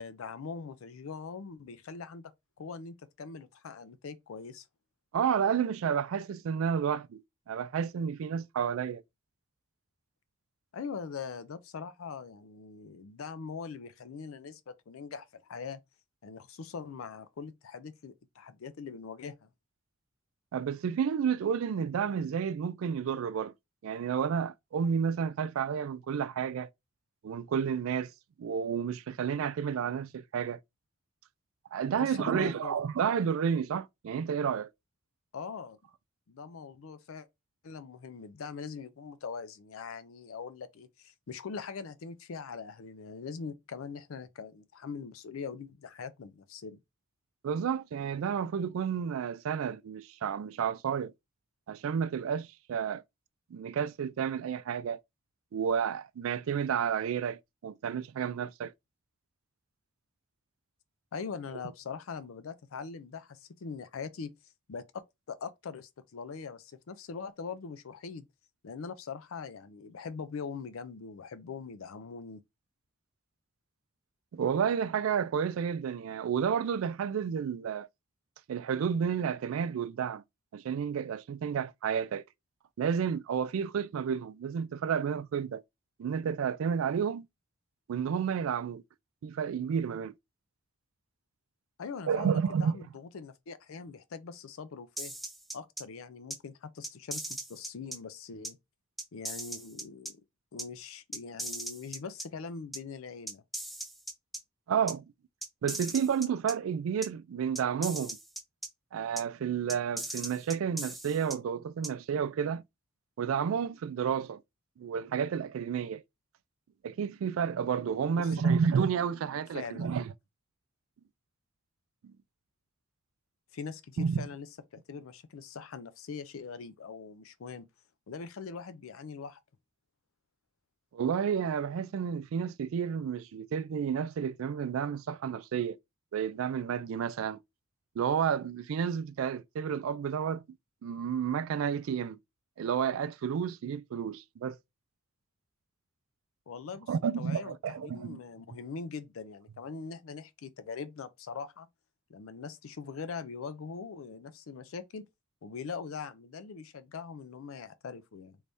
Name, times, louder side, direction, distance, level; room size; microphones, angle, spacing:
voice 1, 0.0-2.3 2.6-4.7 10.7-15.8 16.2-19.5 31.9-32.7 35.3-35.8 36.3-37.3 37.6-46.8 61.1-64.3 64.7-68.3 68.6-72.4 91.8-95.1 95.5-98.6 99.1-100.2 100.5-103.4 118.1-118.5 119.5-120.0 123.5-124.5 124.7-127.7 128.1-129.4 146.5-146.9 147.2-151.7 152.1-155.0 155.4-158.4, left 5 dB, 70° left, 0.5 m, -42 dB
voice 2, 5.1-7.2 7.5-9.0 20.5-23.5 23.8-26.7 27.2-28.1 28.4-30.6 31.7-34.7 47.4-51.1 51.7-53.0 53.5-55.0 55.5-58.7 74.3-77.9 78.5-80.2 80.5-82.2 82.8-85.6 86.0-87.3 87.9-88.8 89.2-90.1 92.1-92.8 104.7-105.1 105.6-108.2 108.9-112.6 113.2-114.4 114.8-116.0 116.8-120.1 124.0-124.3 130.9-135.8 136.1-137.4 138.0-140.4 140.8-142.2 142.6-144.6 146.9-148.2, right 7 dB, 70° right, 0.3 m, -31 dB
sound 1, 95.0-95.8 96.3-96.4 96.8-98.0 98.4-98.5 99.0-100.1 100.6-100.7 101.1-102.2 102.7-102.8 103.3-104.4 104.9-105.0 105.4-106.5 107.0-107.1 107.5-108.7 109.2-109.3 109.7-111.4 111.8-111.9, right 1 dB, ahead, 0.5 m, -38 dB
3.1 x 2.6 x 3.4 m
head